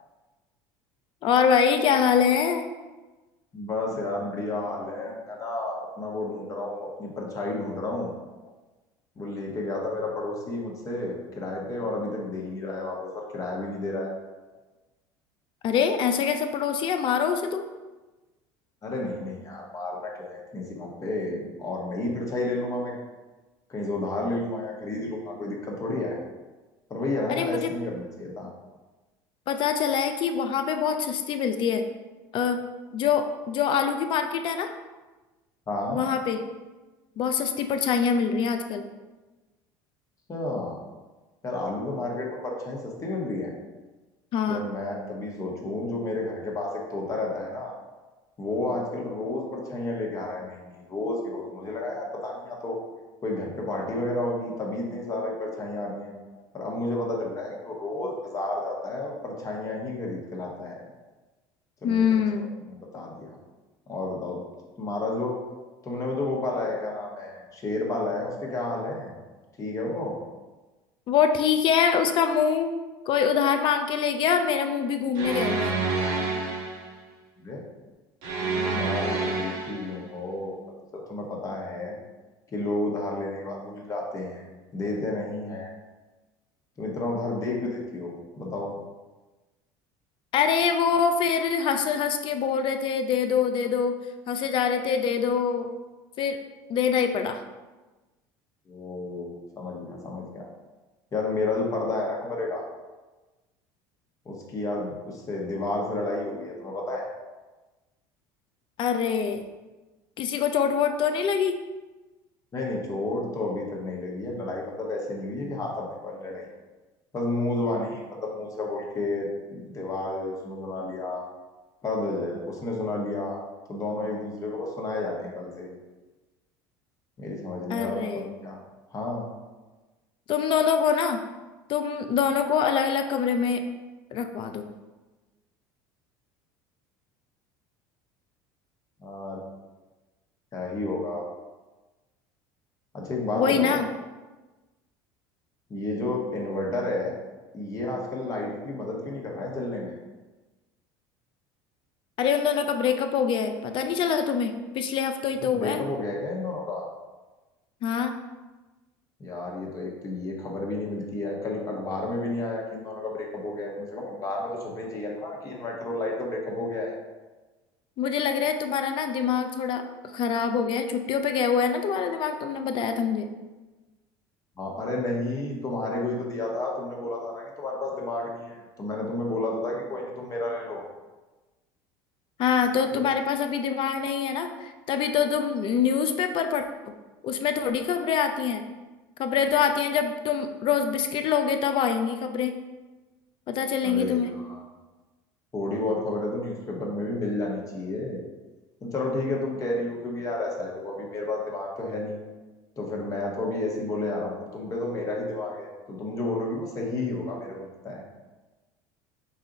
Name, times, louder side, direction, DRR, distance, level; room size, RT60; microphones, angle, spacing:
voice 1, 1.2-2.7 15.6-17.6 27.3-27.7 29.5-31.8 32.3-32.6 32.9-34.7 35.9-36.4 37.2-38.8 44.3-44.6 61.8-62.5 71.1-72.7 73.1-75.7 90.3-94.0 94.3-95.7 96.2-96.4 96.7-97.4 108.8-109.5 110.2-111.5 127.7-128.3 130.3-131.2 131.7-133.6 134.1-134.6 143.4-143.9 152.2-155.8 157.8-158.2 168.0-169.8 170.1-173.3 182.4-186.6 187.2-188.6 189.2-192.5 193.5-194.3, left 7 dB, 50° left, 7 dB, 0.5 m, -24 dB
voice 2, 3.5-8.1 9.2-14.1 18.8-23.0 23.7-26.2 26.9-28.5 35.7-36.0 40.3-40.8 41.4-43.5 44.5-47.7 48.4-52.8 53.2-56.1 56.5-60.8 61.8-63.4 63.9-64.4 64.8-65.3 65.8-69.1 69.6-70.2 77.4-77.6 78.5-80.6 80.9-81.9 82.5-84.5 84.7-85.7 86.8-88.7 98.7-100.5 101.1-102.6 104.2-107.1 112.5-116.5 117.1-121.2 121.8-123.4 123.7-125.7 127.2-128.6 128.9-129.3 139.0-139.4 140.5-141.3 142.9-143.8 145.7-147.1 147.5-149.9 155.4-156.9 159.2-166.9 174.6-180.8 182.9-183.0 193.8-194.7 195.5-198.2 198.8-202.2 202.8-208.0, left 2 dB, 30° left, -1 dB, 1.2 m, -31 dB
sound 1, 75.2-76.9 78.2-79.9, right 3 dB, 70° right, 1.5 m, -28 dB
5.5 x 2.4 x 3.9 m, 1.2 s
supercardioid pair, 90°, 11 cm